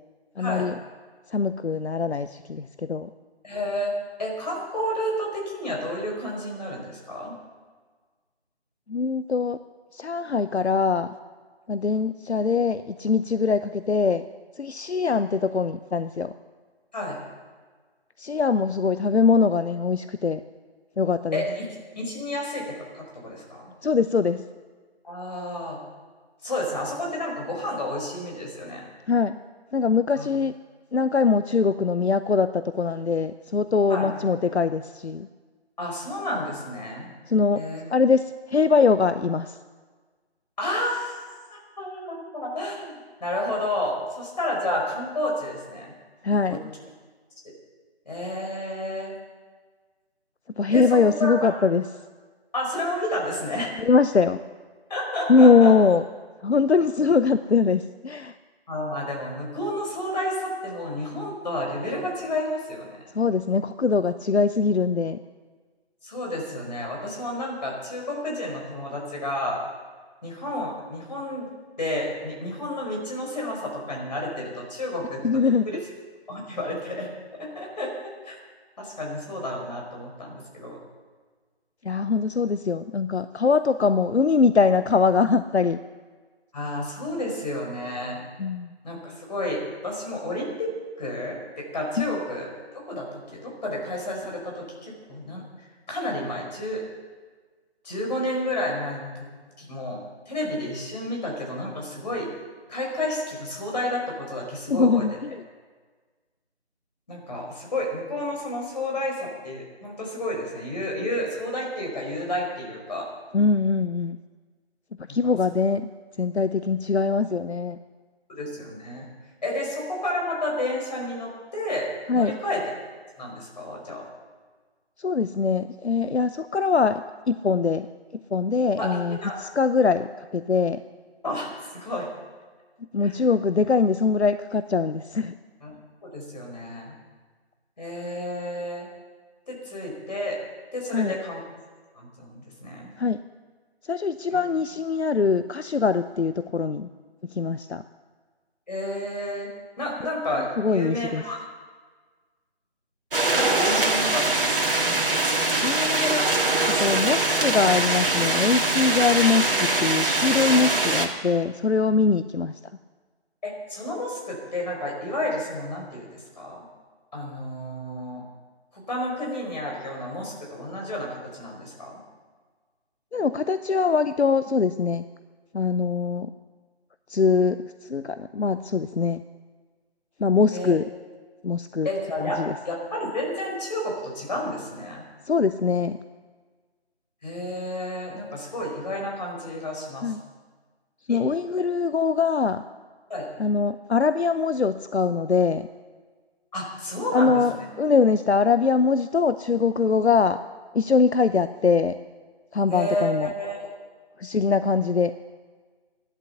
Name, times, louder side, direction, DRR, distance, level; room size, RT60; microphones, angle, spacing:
voice 1, 0.4-0.7 1.3-3.1 8.9-9.6 9.9-11.1 11.7-14.2 14.6-16.3 18.2-20.4 21.0-21.4 23.8-24.4 29.1-29.4 29.7-30.5 30.9-35.3 37.3-37.6 37.9-39.6 46.2-46.6 50.6-51.8 53.8-54.4 55.3-56.0 56.4-58.3 63.1-65.2 75.2-75.7 81.8-85.8 88.4-88.7 92.0-92.1 104.7-105.4 113.3-114.2 115.1-115.9 116.2-117.8 122.1-122.3 125.0-127.9 128.3-130.8 132.9-135.3 140.9-141.2 143.0-143.2 143.9-146.9 147.2-147.8 150.4-151.2 155.6-156.3 156.8-162.5 173.1-175.0 175.5-176.3 177.1-179.2 180.2-180.9 181.4-181.9 182.2-182.5 185.3-186.0 190.0-190.2 191.1-192.6 193.4-195.7 197.1-200.4 200.7-202.0 202.5-203.3 204.2-205.1, left 5 dB, 75° left, 12 dB, 0.7 m, -22 dB
voice 2, 3.4-3.9 4.2-7.3 16.9-17.2 21.3-21.7 21.9-23.7 25.0-25.8 26.4-28.9 30.1-30.3 33.9-34.1 35.8-37.1 37.5-37.8 40.6-41.2 41.5-45.9 46.5-46.6 48.0-49.1 50.7-51.3 52.5-53.7 54.9-55.7 58.7-62.9 66.0-69.6 70.2-71.5 71.8-75.2 75.6-75.8 76.3-77.1 77.4-77.9 78.2-78.3 78.8-80.8 86.5-88.2 88.8-90.7 91.0-92.5 92.9-95.4 95.9-96.8 97.8-99.3 99.6-102.3 102.7-105.0 107.1-113.1 115.1-115.3 118.3-119.0 119.4-122.6 123.2-124.0 128.8-129.4 131.2-132.1 133.0-133.1 135.6-135.7 136.0-136.9 137.8-138.9 139.5-140.4 140.7-141.4 141.9-142.9 144.3-144.4 148.7-149.5 149.8-151.4 153.3-154.8 160.5-160.9 163.4-166.6 167.1-168.2 168.7-172.0 180.5-180.7 181.8-185.0 187.2-190.1 191.1-191.2 193.1-193.3 196.5-197.7 202.7-203.7, left 1 dB, 40° left, -1 dB, 5.0 m, -31 dB
sound 1, 153.1-161.1, right 2 dB, 55° right, 2.4 m, -23 dB
15.0 x 12.0 x 7.0 m, 1.5 s
figure-of-eight pair, 160°, 33 cm